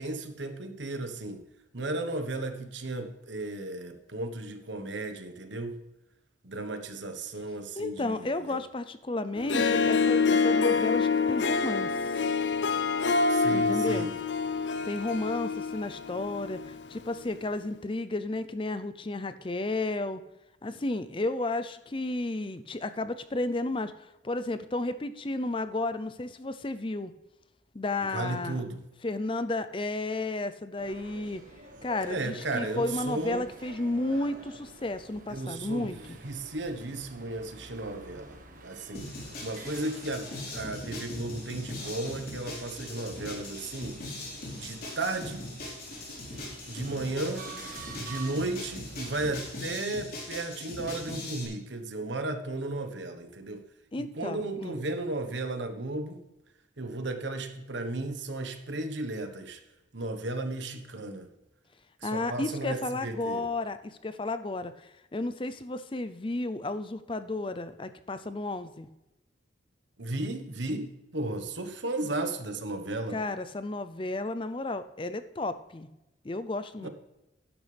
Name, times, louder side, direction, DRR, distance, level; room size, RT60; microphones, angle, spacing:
voice 1, 0.0-1.4 1.7-5.8 6.4-8.6 13.3-14.1 28.1-28.8 32.1-33.4 35.3-39.1 39.4-40.3 40.5-44.0 44.5-45.4 46.7-47.5 48.0-53.6 54.0-56.2 56.8-59.6 59.9-61.3 62.0-63.4 70.0-73.2 76.8-76.9, right 2 dB, 75° right, 7 dB, 1.3 m, -34 dB
voice 2, 7.8-12.2 13.5-14.1 14.8-20.2 20.6-27.1 27.7-28.6 29.0-31.4 31.8-36.0 53.9-54.8 62.0-68.9 73.1-75.9 76.2-76.9, left 2 dB, 25° left, 11 dB, 0.5 m, -33 dB
Harp, 9.4-16.8, left 4 dB, 75° left, 0.6 m, -26 dB
sound 1, 30.8-49.7, right 2 dB, 45° right, 1.6 m, -48 dB
sound 2, 38.9-51.5, left 1 dB, 50° left, 4.3 m, -40 dB
12.0 x 10.5 x 3.4 m, 0.95 s
head